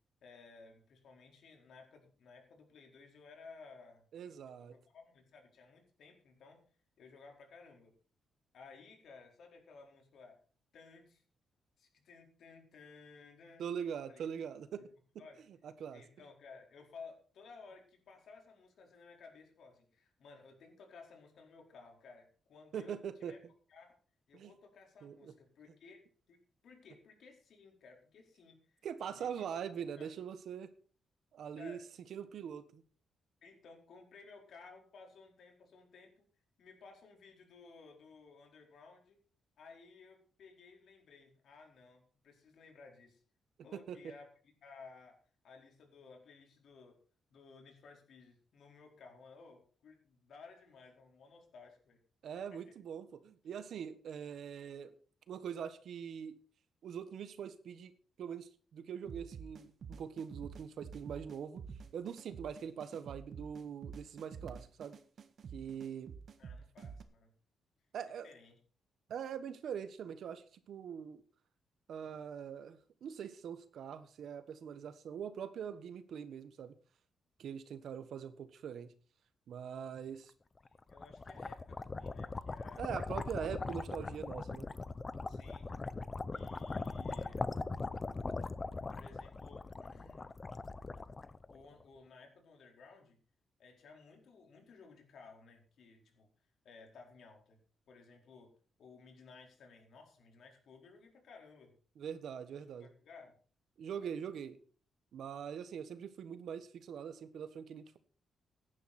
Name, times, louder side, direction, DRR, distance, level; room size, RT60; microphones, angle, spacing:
voice 1, 0.2-6.6 7.0-7.9 8.5-10.4 10.7-11.2 11.8-13.7 14.1-14.2 15.2-15.4 15.9-23.4 23.7-24.0 24.3-26.0 26.3-26.4 26.6-28.8 29.1-29.5 29.9-30.1 31.6-31.8 33.4-36.2 36.6-39.2 39.6-43.2 43.6-44.3 44.6-45.2 45.4-47.0 47.3-52.0 52.5-52.7 66.4-67.3 68.2-68.6 80.6-82.9 85.3-85.7 86.3-87.5 88.9-90.3 91.5-93.2 93.6-96.3 96.6-97.6 97.9-98.5 98.8-101.7 102.8-103.4, left 4 dB, 65° left, 2 dB, 4.6 m, -57 dB
voice 2, 4.1-4.7 13.6-14.9 15.6-16.0 22.7-23.3 24.3-24.5 25.0-25.3 28.8-30.7 31.3-31.8 32.1-32.8 43.7-44.1 52.2-54.9 55.3-56.3 56.8-57.9 58.2-61.6 61.9-65.0 65.5-66.1 67.9-68.3 69.1-71.2 71.9-76.7 77.4-78.9 79.5-80.3 82.8-84.7 102.0-102.9 103.8-104.6 105.1-108.0, right 8 dB, 65° right, 12 dB, 1.4 m, -43 dB
sound 1, 59.1-67.0, right 6 dB, 50° right, 1.5 m, -49 dB
sound 2, 80.7-91.8, left 3 dB, 25° left, 0.6 m, -40 dB
16.0 x 11.0 x 4.4 m, 0.41 s
cardioid pair, 140°, 0 cm